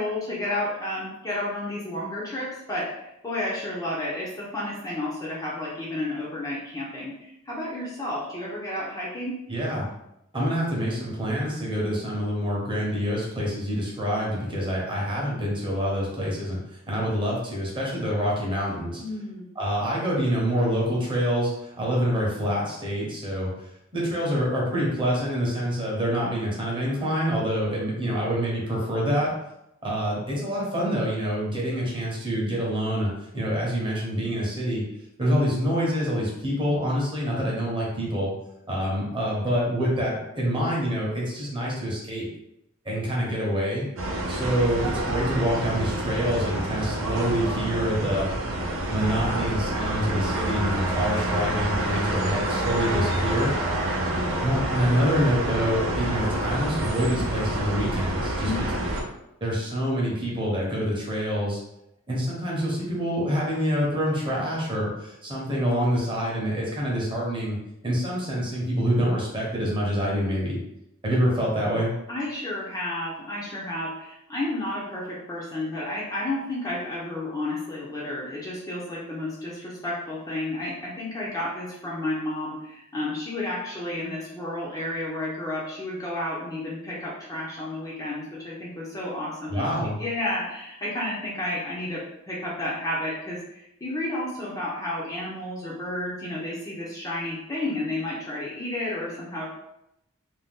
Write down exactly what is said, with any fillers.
goal to get out, um, get out on these longer trips, but boy, I sure love it. It's the funnest thing also to have like even an overnight camping. How about yourself? Do you ever get out hiking? I'm gonna have to make some plans to go to some of the more grandiose places you described because I, I haven't been to a lot of those places and, and I would love to, especially the Rocky Mountains. Mm. Uh, I go to, you know, more local trails. I live in a very flat state, so the trails are, are pretty pleasant in the sense of there not being a ton of incline, although, it, you know, I would maybe prefer that. Uh, it's a lot of fun though, you know, getting a chance to get alone, you know, as you mentioned, being in a city, there's all these noises, all these people, honestly, not that I don't like people, um, uh, but with that in mind, you know, it's just nice to escape and kind of get away. So it's great to walk down these trails and kind of slowly hear the monotony sounds of the city and the cars driving and sort of like slowly disappear. On another note though, you know, I also avoid these places on the weekends just because there's so many people that go to the trails and sometimes you'll see people having, you know, thrown trash or something along the side, and it's kind of disheartening in some sense, seeing people who don't respect it as much as I do, maybe. Have you ever felt that way? I sure have. I sure have. I am not a perfect person, but I, I don't think I've ever honestly littered. It just feels like the most disrespectful thing. I, I think I got this from my mom. Um, she would actually, in this rural area where I grew up, she would go out and even pick up trash on the weekends, which I think was so awesome. And she, Wow. yeah, I kind of think I, I need to pick up that habit because you read also about how animals or birds, you know, they see this shiny thing and they might try to eat it or somehow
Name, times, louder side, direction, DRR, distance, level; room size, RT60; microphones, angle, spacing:
voice 1, 0.0-9.4 19.0-19.5 58.4-58.7 72.1-89.6 90.0-92.0 92.3-99.4, left 1 dB, 15° left, -6 dB, 0.6 m, -31 dB
voice 2, 9.5-9.9 10.3-16.6 16.9-19.0 19.6-23.5 23.9-29.3 29.8-34.8 35.2-38.3 38.7-42.3 42.8-43.9 44.3-48.3 48.9-53.5 54.4-58.5 59.4-61.6 62.1-67.6 67.8-70.6 71.0-71.9 89.5-89.9, equal, 25° right, -4 dB, 0.9 m, -26 dB
sound 1, 44.0-59.0, right 1 dB, 65° right, 0.6 m, -28 dB
2.6 x 2.2 x 3.5 m, 0.84 s
head